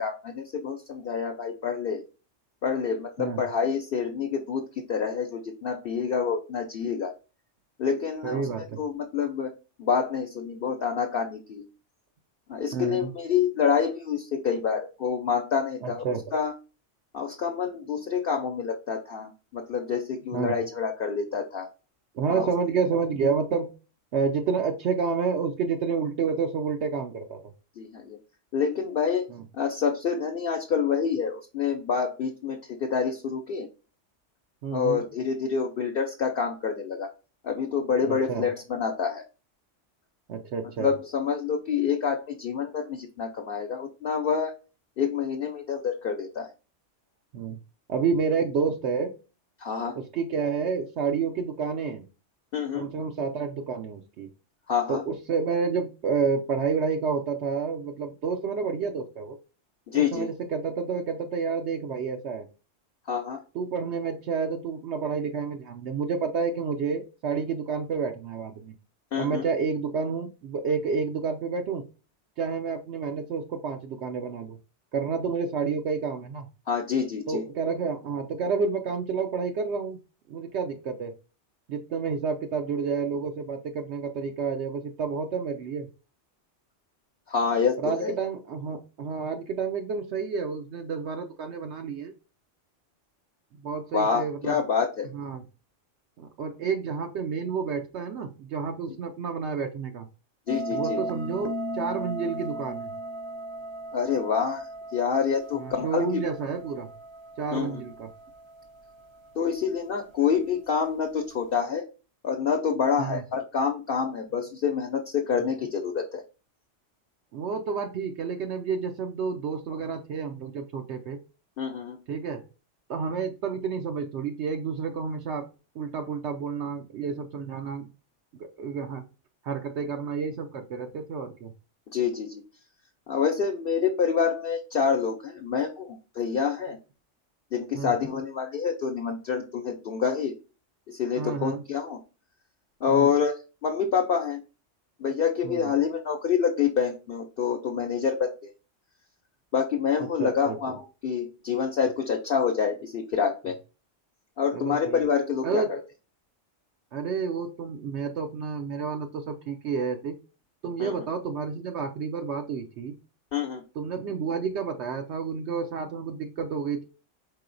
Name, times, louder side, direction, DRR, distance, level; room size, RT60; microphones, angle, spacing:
voice 1, 0.0-2.0 2.6-4.6 4.9-7.1 7.8-8.4 8.8-9.5 9.8-11.7 12.5-16.1 16.3-16.5 17.1-21.7 22.3-22.5 27.8-28.2 28.5-29.3 29.5-33.7 34.7-37.1 37.4-39.2 40.8-44.5 45.0-46.5 49.6-50.0 52.5-52.9 54.7-55.0 59.9-60.3 63.1-63.4 69.1-69.4 76.7-77.4 87.3-88.1 93.9-95.1 100.5-101.0 103.9-106.2 107.5-107.8 109.4-111.9 112.2-116.2 121.6-122.0 131.9-132.4 133.1-136.8 137.5-140.3 140.9-142.0 142.8-144.4 145.0-148.5 149.5-153.6 154.4-155.8 160.8-160.9 163.3-163.6, left 6 dB, 55° left, 2 dB, 0.8 m, -27 dB
voice 2, 8.2-8.8 12.7-13.1 15.8-16.3 20.3-20.5 22.1-23.7 24.1-27.4 29.3-29.4 34.6-35.0 38.1-38.4 40.3-40.9 47.3-47.6 47.9-49.1 50.0-52.1 52.7-54.3 54.9-59.4 59.9-62.4 63.5-68.7 69.2-71.8 72.4-74.6 74.9-76.5 77.3-80.0 80.3-81.1 81.7-85.9 87.8-92.1 93.6-94.6 95.1-95.4 96.2-100.1 100.7-102.9 105.6-106.9 107.4-108.1 113.0-113.2 117.3-121.2 122.1-122.4 122.9-125.5 125.8-127.9 128.4-129.1 129.4-131.5 137.7-137.9 141.2-141.6 142.9-143.1 145.4-145.7 150.2-150.8 154.5-155.1 155.4-155.7 156.9-160.2 160.6-162.9 163.8-166.8, right 5 dB, 70° right, 4 dB, 0.9 m, -30 dB
sound 1, 100.5-109.8, right 1 dB, 40° right, 0.4 m, -37 dB
4.8 x 3.8 x 2.5 m, 0.31 s
omnidirectional pair, 1.2 m